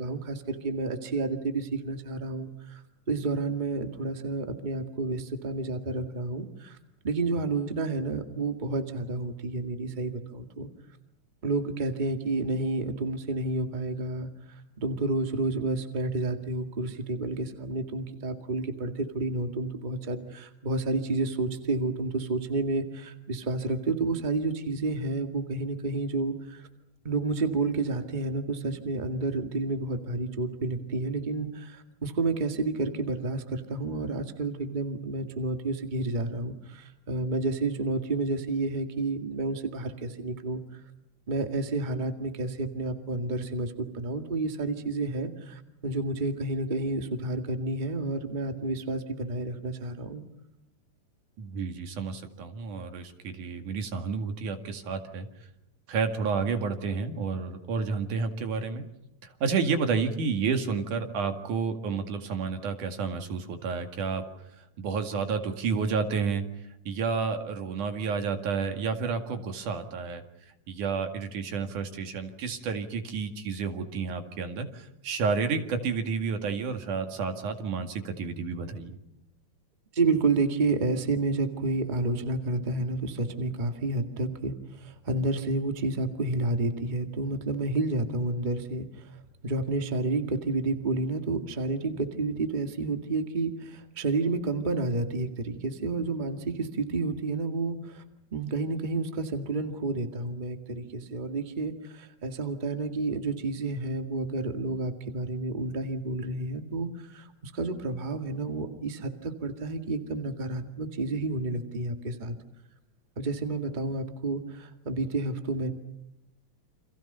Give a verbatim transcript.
हूँ, ख़ास करके मैं अच्छी आदतें भी सीखना चाह रहा हूँ। तो इस दौरान मैं थोड़ा-सा अपने आप को व्यस्तता में ज़्यादा रख रहा हूँ। लेकिन जो आलोचना है ना, वो बहुत ज़्यादा होती है मेरी, सही बताऊँ तो। लोग कहते हैं कि नहीं, तुमसे नहीं हो पाएगा, तुम तो रोज़-रोज़ बस बैठ जाते हो कुर्सी टेबल के सामने, तुम किताब खोल के पढ़ते थोड़ी ना हो, तुम तो बहुत ज़्यादा बहुत सारी चीज़ें सोचते हो, तुम तो सोचने में विश्वास रखते हो। तो वो सारी जो चीज़ें हैं, वो कहीं न कहीं जो लोग मुझे बोल के जाते हैं ना, तो सच में अंदर दिल में बहुत भारी चोट भी लगती है। लेकिन उसको मैं कैसे भी करके बर्दाश्त करता हूँ और आजकल तो एकदम मैं चुनौतियों से घिर जा रहा हूँ। अ, मैं जैसे चुनौतियों में जैसे ये है कि मैं उनसे बाहर कैसे निकलूँ? मैं ऐसे हालात में कैसे अपने आप को अंदर से मजबूत बनाऊँ? तो ये सारी चीज़ें हैं, जो मुझे कहीं न कहीं सुधार करनी है और मैं आत्मविश्वास भी बनाए रखना चाह रहा हूँ। जी, जी, समझ सकता हूँ और इसके लिए मेरी सहानुभूति आपके साथ है। ख़ैर थोड़ा आगे बढ़ते हैं और और जानते हैं आपके बारे में। अच्छा ये बताइए कि ये सुनकर आपको अ, मतलब सामान्यतः कैसा महसूस होता है? क्या आप बहुत ज़्यादा दुखी हो जाते हैं या रोना भी आ जाता है या फिर आपको गुस्सा आता है या इरिटेशन, फ्रस्ट्रेशन किस तरीके की चीज़ें होती हैं आपके अंदर? शारीरिक गतिविधि भी बताइए और साथ साथ-साथ मानसिक गतिविधि भी बताइए। जी, बिल्कुल देखिए, ऐसे में जब कोई आलोचना करता है ना, तो सच में काफ़ी हद तक अंदर से वो चीज़ आपको हिला देती है। तो मतलब मैं हिल जाता हूँ अंदर से। जो आपने शारीरिक गतिविधि बोली ना, तो शारीरिक गतिविधि तो ऐसी होती है कि शरीर में कंपन आ जाती है एक तरीके से, और जो मानसिक स्थिति होती है ना, वो उम, कहीं न कहीं उसका संतुलन खो देता हूँ मैं एक तरीके से। और देखिए, ऐसा होता है ना कि जो चीज़ें हैं, वो अगर लोग आपके बारे में उल्टा ही बोल रहे हैं, तो उसका जो प्रभाव है ना, वो इस हद तक पड़ता है कि एकदम नकारात्मक चीज़ें ही होने लगती हैं आपके साथ। अब जैसे मैं बताऊँ आपको, अ, बीते हफ्तों में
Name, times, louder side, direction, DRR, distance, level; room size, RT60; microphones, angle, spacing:
voice 1, 0.0-2.8 3.1-6.8 7.0-10.7 11.4-14.3 14.8-26.7 27.0-40.8 41.3-50.2 79.9-89.2 89.4-98.0 98.3-112.4 113.2-115.7, right 3 dB, 20° right, 6 dB, 1.7 m, -30 dB
voice 2, 51.4-55.3 55.9-58.8 59.2-64.2 64.8-66.4 66.9-70.2 70.7-79.0, right 5 dB, 80° right, 6 dB, 3.6 m, -30 dB
29.5 x 27.0 x 5.6 m, 0.83 s
omnidirectional pair, 3.5 m